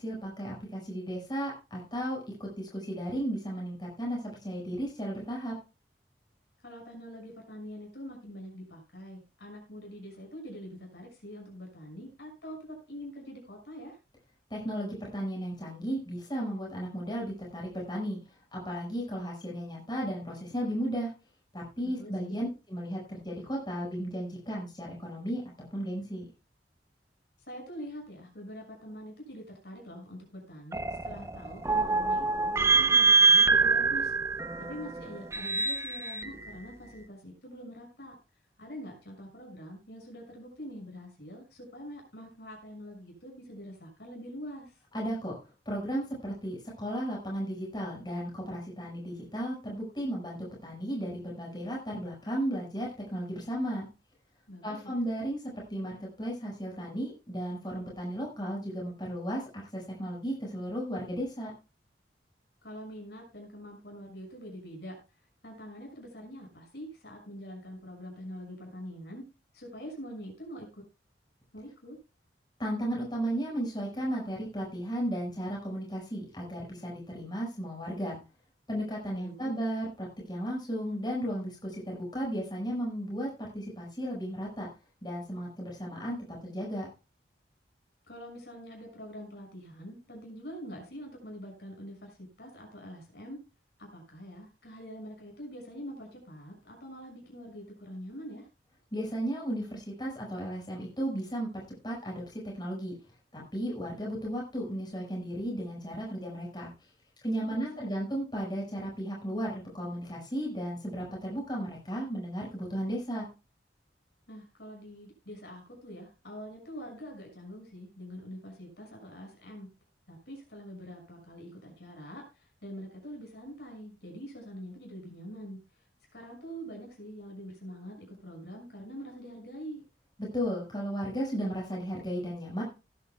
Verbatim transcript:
Skill pakai aplikasi di desa atau ikut diskusi daring bisa meningkatkan rasa percaya diri secara bertahap. Kalau teknologi pertanian itu makin banyak dipakai, anak muda di desa itu jadi lebih tertarik sih untuk bertani atau tetap ingin kerja di kota ya? Teknologi pertanian yang canggih bisa membuat anak muda lebih tertarik bertani, apalagi kalau hasilnya nyata dan prosesnya lebih mudah. Tapi sebagian melihat kerja di kota lebih menjanjikan secara ekonomi ataupun gengsi. Saya tuh lihat ya, beberapa teman itu jadi tertarik loh untuk bertani setelah tahu teknologinya itu bagus. Tapi masih ada, ada juga sih yang ragu karena fasilitas itu belum merata. Ada nggak contoh program yang sudah terbukti nih berhasil supaya manfaat teknologi itu bisa dirasakan lebih luas? Ada kok, program seperti Sekolah Lapangan Digital dan Koperasi Tani Digital terbukti membantu petani dari berbagai latar belakang belajar teknologi bersama. Platform daring seperti Marketplace Hasil Tani dan Forum Petani Lokal juga memperluas akses teknologi ke seluruh warga desa. Kalau minat dan kemampuan warga itu beda-beda, tantangannya terbesarnya apa sih saat menjalankan program teknologi pertanian supaya semuanya itu mau ikut? Mau ikut? Tantangan utamanya menyesuaikan materi pelatihan dan cara komunikasi agar bisa diterima semua warga. Pendekatan yang sabar, praktik yang langsung, dan ruang diskusi terbuka biasanya membuat partisipasi lebih merata dan semangat kebersamaan tetap terjaga. Kalau misalnya ada program pelatihan, penting juga nggak sih untuk melibatkan universitas atau L S M? Apakah ya kehadiran mereka itu biasanya mempercepat atau malah bikin warga itu kurang nyaman ya? Biasanya universitas atau L S M itu bisa mempercepat adopsi teknologi, tapi warga butuh waktu menyesuaikan diri dengan cara kerja mereka. Kenyamanan tergantung pada cara pihak luar berkomunikasi dan seberapa terbuka mereka mendengar kebutuhan desa. Nah, kalau di desa aku tuh ya, awalnya tuh warga agak canggung sih dengan universitas atau L S M. Tapi setelah beberapa kali ikut acara, dan mereka tuh lebih santai, jadi suasananya tuh jadi lebih nyaman. Sekarang tuh banyak sih yang lebih bersemangat ikut program karena merasa dihargai. Betul, kalau warga sudah merasa dihargai dan nyaman,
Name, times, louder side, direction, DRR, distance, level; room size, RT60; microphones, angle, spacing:
voice 1, 0.0-5.5 14.5-21.1 21.5-25.4 25.7-26.3 44.9-45.3 45.7-53.9 54.6-61.5 72.6-78.2 78.7-84.7 85.0-86.9 98.9-102.9 103.3-106.7 107.2-113.3 130.3-132.6, equal, 25° left, -3 dB, 5.3 m, -35 dB
voice 2, 6.6-14.0 22.0-22.4 27.5-34.1 34.6-38.2 38.6-44.8 54.5-55.0 62.6-65.0 65.4-69.2 69.5-70.8 71.5-72.0 79.1-79.5 88.1-93.4 93.8-98.5 107.4-108.0 114.3-119.7 120.1-125.8 126.1-129.8, equal, 65° left, 1 dB, 6.3 m, -45 dB
sound 1, 30.7-36.3, right 4 dB, 15° right, 0.6 m, -25 dB
18.0 x 10.5 x 2.3 m, 0.30 s
head